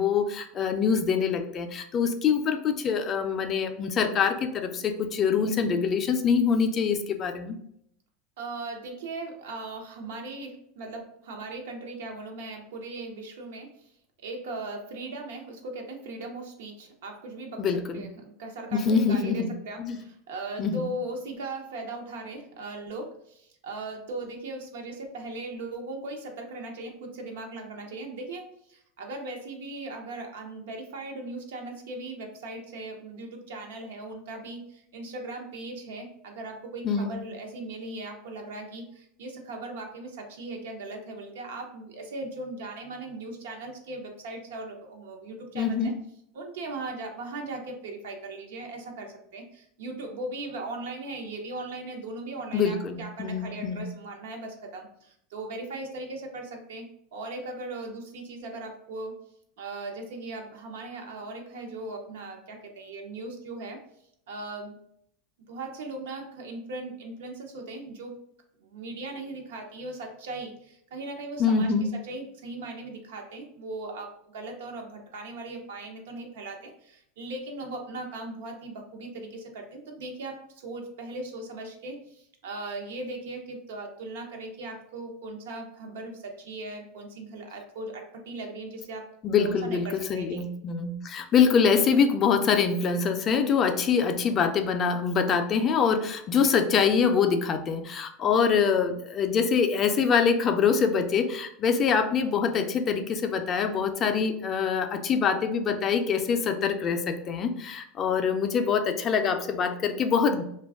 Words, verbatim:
वो अ, न्यूज़ देने लगते हैं। तो उसके ऊपर कुछ अ, मने सरकार की तरफ से कुछ रूल्स एंड रेगुलेशंस नहीं होनी चाहिए इसके बारे में? अ, देखिए अ, हमारी मतलब हमारी कंट्री क्या बोलूँ मैं पूरे विश्व में एक फ्रीडम है उसको कहते हैं फ्रीडम ऑफ स्पीच आप कुछ भी बक सकते बिल्कुल। हैं क सरकार को भी गाली दे सकते हैं आप अ, हुँ, तो हुँ। उसी का फ़ायदा उठा रहे अ, लोग अ, तो देखिए उस वज़ह से पहले लोगों को ही सतर्क रहना चाहिए, खुद से दिमाग लगाना चाहिए। देखिए, अगर वैसी भी अगर अनवेरिफाइड न्यूज़ चैनल्स के भी वेबसाइट्स है, यूट्यूब चैनल है, उनका भी इंस्टाग्राम पेज है, अगर आपको कोई हुँ, खबर हुँ। ऐसी मिली है, आपको लग रहा है कि ये स खबर वाक़ई में सच्ची है क्या गलत है बोल के, आप ऐसे जो जाने-माने न्यूज़ चैनल्स के वेबसाइट्स और अ, यूट्यूब हुँ, चैनल्स हैं, हुँ। उनके वहाँ जा वहाँ जाके वेरीफ़ाई कर लीजिए, ऐसा कर सकते हैं। यूट्यूब वो भी ऑनलाइन है, ये भी ऑनलाइन है, दोनों भी ऑनलाइन है, आपको बिल्कुल। क्या करना है हुँ, खाली हुँ, एड्रेस हुँ। मारना है बस खत्म। तो वेरीफ़ाई इस तरीके से कर सकते हैं और एक अगर दूसरी चीज़ अगर आपको अ, जैसे कि अब हमारे यहाँ और एक है जो अपना क्या कहते हैं ये न्यूज़ जो है अ, बहुत से लोग ना ख इन्फ्लुएन इन्फ्लुएंसर्स होते हैं जो क मीडिया नहीं दिखाती है वो सच्चाई, कहीं न कहीं वो हुँ, समाज की हुँ। सच्चाई सही मायने में दिखाते हैं। वो अ, गलत और भटकाने वाली अफ़वाहें तो नहीं फैलाते, लेकिन वो अपना काम बहुत ही बखूबी तरीके से करते हैं। तो देखिए आप सोच पहले सोच समझ के अ, ये देखिए कि त तुलना करें कि आपको कौन-सा खबर सच्ची है, कौन-सी घल आपको अटपटी लग रही है जिससे आप बिल्कुल, भरोसा नहीं कर बिल्कुल सकते। सही। जी। हुँ। बिल्कुल, ऐसे भी बहुत सारे इन्फ्लुएंसर्स हैं जो अच्छी-अच्छी बातें बना बताते हैं और जो सच्चाई है वो दिखाते हैं। और अ, जैसे ऐसे वाले खबरों से बचें, वैसे आपने बहुत अच्छे तरीके से बताया, बहुत सारी अ, अच्छी बातें भी बताई कैसे सतर्क रह सकते हैं और मुझे बहुत अच्छा लगा आपसे बात करके बहुत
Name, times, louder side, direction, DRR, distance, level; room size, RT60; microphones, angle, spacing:
voice 1, 0.0-7.6 17.6-18.1 18.7-19.5 19.8-20.0 20.6-20.9 36.8-37.2 45.5-45.9 52.5-53.9 71.4-71.9 89.2-110.4, left 6 dB, 30° left, 7 dB, 0.3 m, -24 dB
voice 2, 8.4-13.9 14.2-45.9 46.3-56.8 57.1-59.2 59.6-63.8 64.3-64.8 65.5-68.1 68.6-89.1 89.4-90.5, right 2 dB, 85° right, 3 dB, 0.6 m, -38 dB
2.4 x 2.2 x 3.4 m, 0.71 s
supercardioid pair, 145°, 0 cm